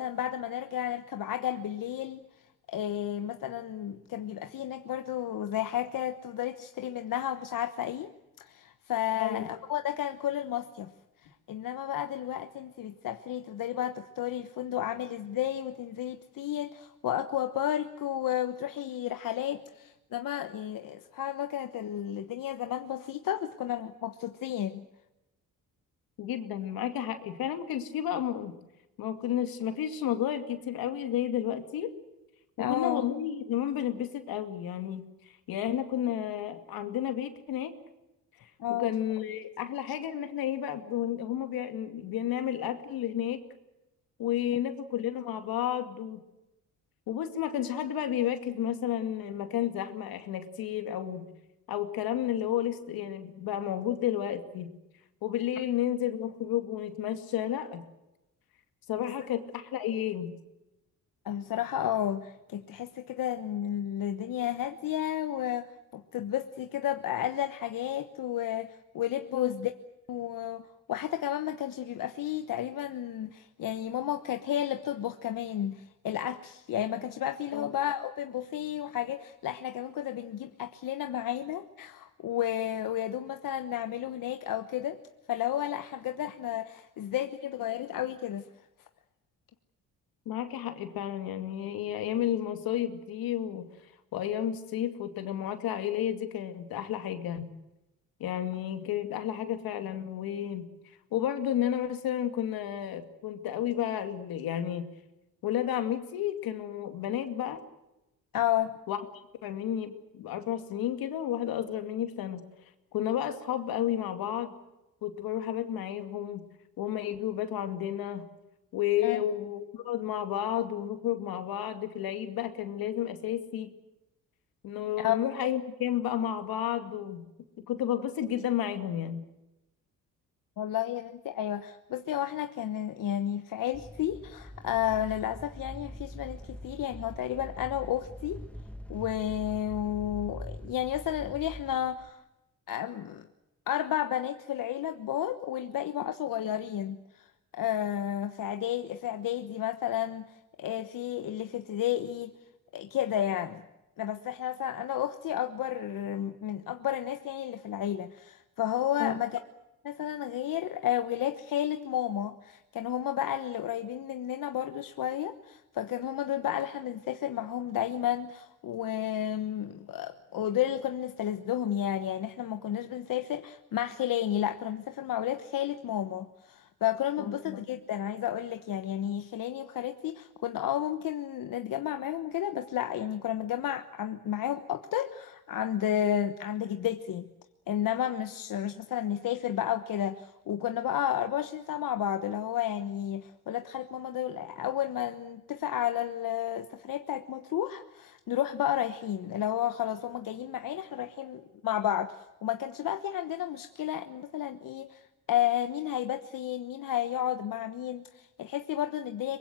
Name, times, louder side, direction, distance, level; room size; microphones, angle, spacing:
voice 1, 0.0-2.2 2.7-8.1 8.4-10.9 11.5-24.8 32.6-33.1 38.6-38.9 59.0-59.1 61.2-69.7 70.1-85.0 85.3-88.4 108.3-108.7 119.0-119.3 125.0-125.2 130.6-138.4 138.9-142.2 142.7-143.2 143.7-147.3 147.5-152.3 152.7-153.6 154.0-159.4 159.8-187.2 187.7-209.4, left 11 dB, 70° left, 1.2 m, -32 dB
voice 2, 9.2-9.5 26.2-28.5 29.0-31.9 32.6-35.1 35.5-37.7 38.4-43.4 44.2-46.2 47.1-51.2 51.7-54.7 55.2-57.8 58.9-60.4 69.3-69.5 77.5-77.7 90.3-93.7 94.1-97.5 98.2-100.7 101.1-104.9 105.4-107.6 108.9-109.1 109.4-112.5 112.9-114.6 115.0-116.5 116.8-118.3 118.7-123.7 124.6-127.2 127.6-129.2 159.0-159.1 177.2-177.6, left 11 dB, 85° left, 2.5 m, -32 dB
sound 1, 133.7-142.1, equal, 5° left, 1.3 m, -44 dB
24.0 x 21.5 x 8.0 m
cardioid pair, 80°, 35 cm